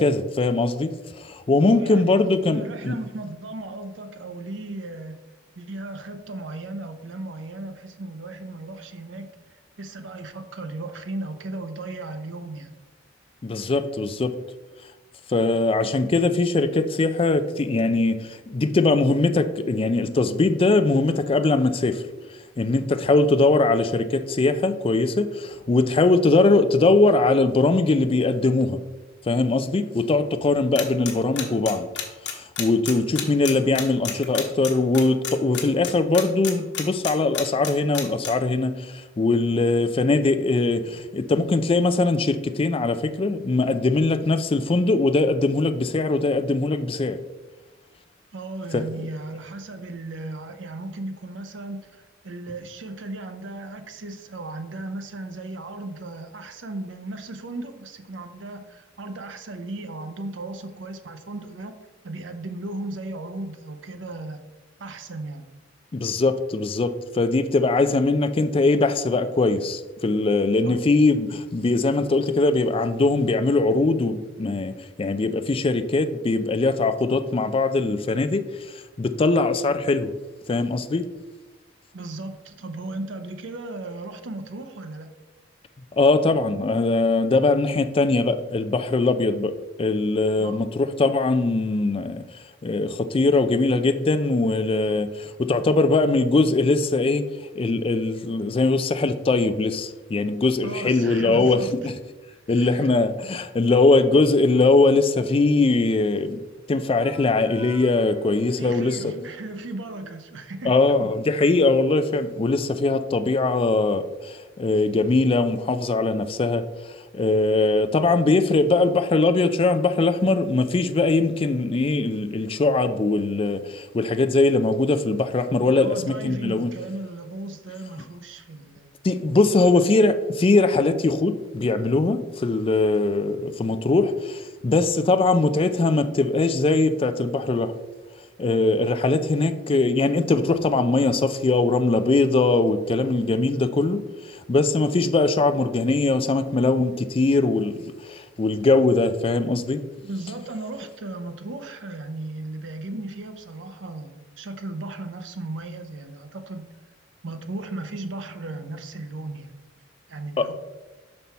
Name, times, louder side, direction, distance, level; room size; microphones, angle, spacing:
voice 1, 0.0-3.0 13.4-14.3 15.3-22.0 22.6-28.8 29.3-31.9 32.3-47.2 48.7-48.8 65.9-80.1 80.5-81.1 85.9-89.5 89.8-92.2 92.6-97.2 97.6-101.9 102.5-106.4 106.7-109.1 110.6-126.7 129.0-137.7 138.4-147.8 148.0-149.8 160.4-160.5, left 3 dB, 30° left, 0.4 m, -21 dB
voice 2, 1.7-5.2 5.6-9.3 9.8-12.7 48.3-61.8 62.0-64.4 64.8-65.4 70.6-70.8 81.9-85.1 90.4-90.7 100.6-101.9 102.5-102.9 108.6-111.1 125.7-128.9 129.2-129.4 129.8-129.9 150.0-156.6 157.2-159.5 160.1-160.5, right 2 dB, 80° right, 0.7 m, -36 dB
sound 1, 30.8-38.3, left 8 dB, 65° left, 1.1 m, -29 dB
computer booting up, 106.8-110.4, right 2 dB, 25° right, 2.1 m, -48 dB
5.8 x 5.4 x 4.2 m
head